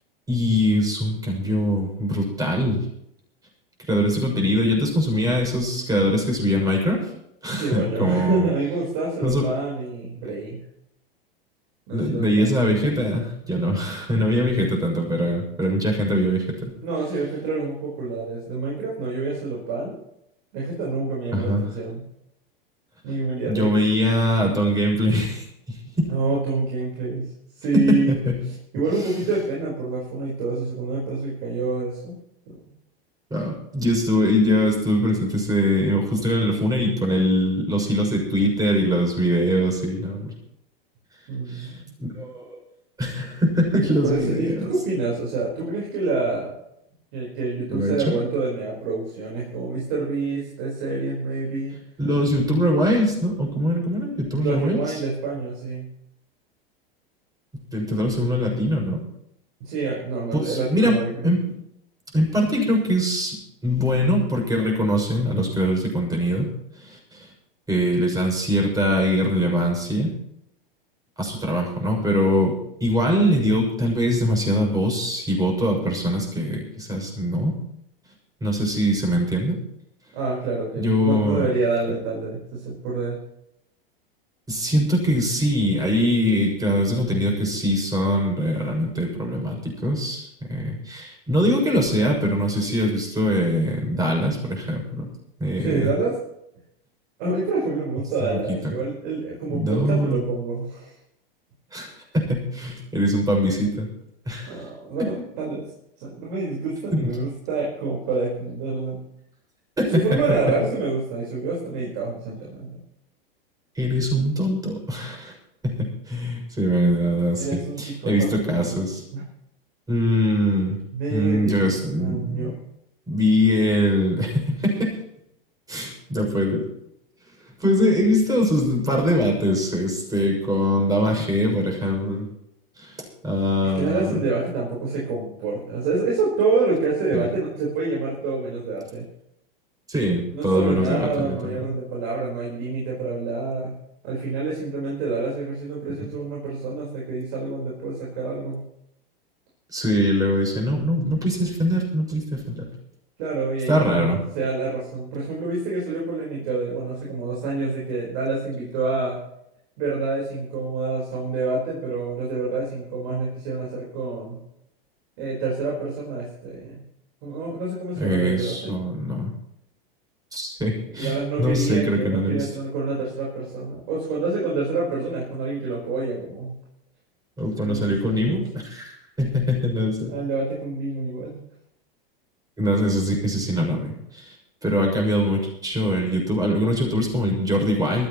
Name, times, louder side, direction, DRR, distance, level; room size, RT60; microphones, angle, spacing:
voice 1, 0.3-2.9 3.9-7.1 7.4-8.5 9.2-9.5 11.9-16.7 21.3-21.6 23.5-26.1 27.7-28.4 33.3-40.3 41.5-41.7 42.0-42.6 43.0-44.7 47.7-48.2 52.0-55.0 57.5-59.0 60.3-61.0 61.2-61.4 62.1-63.4 63.6-66.5 66.8-67.3 67.7-70.1 71.2-77.5 78.4-79.6 80.8-81.5 84.5-95.1 95.4-95.9 98.2-98.7 99.5-100.2 101.7-103.9 104.2-104.6 106.9-107.2 109.8-110.6 113.7-115.3 115.6-119.0 119.9-120.8 121.1-122.6 123.1-125.0 125.7-126.6 127.6-132.3 132.8-134.1 137.1-137.3 139.9-141.6 145.9-146.0 149.7-152.7 153.7-154.2 167.9-169.3 170.3-172.5 177.4-180.1 182.6-184.3 184.6-188.1, equal, 10° right, 0 dB, 6.6 m, -22 dB
voice 2, 7.5-10.6 11.9-12.5 16.8-20.0 20.5-22.0 23.0-23.7 26.1-28.2 28.7-32.1 32.5-32.6 41.3-42.0 43.7-46.5 47.1-51.8 54.4-55.9 59.6-61.3 80.1-83.2 95.6-96.2 97.2-100.9 104.4-105.6 106.0-109.0 109.9-112.8 117.4-118.8 119.1-119.2 120.9-122.5 133.6-139.1 140.3-143.8 144.0-148.6 153.2-159.2 159.8-164.4 165.2-166.8 167.2-168.7 170.9-176.6 177.6-178.4 180.1-181.4, right 3 dB, 60° right, -3 dB, 4.7 m, -27 dB
23.0 x 14.5 x 3.1 m, 0.79 s
hypercardioid pair, 95°, 29 cm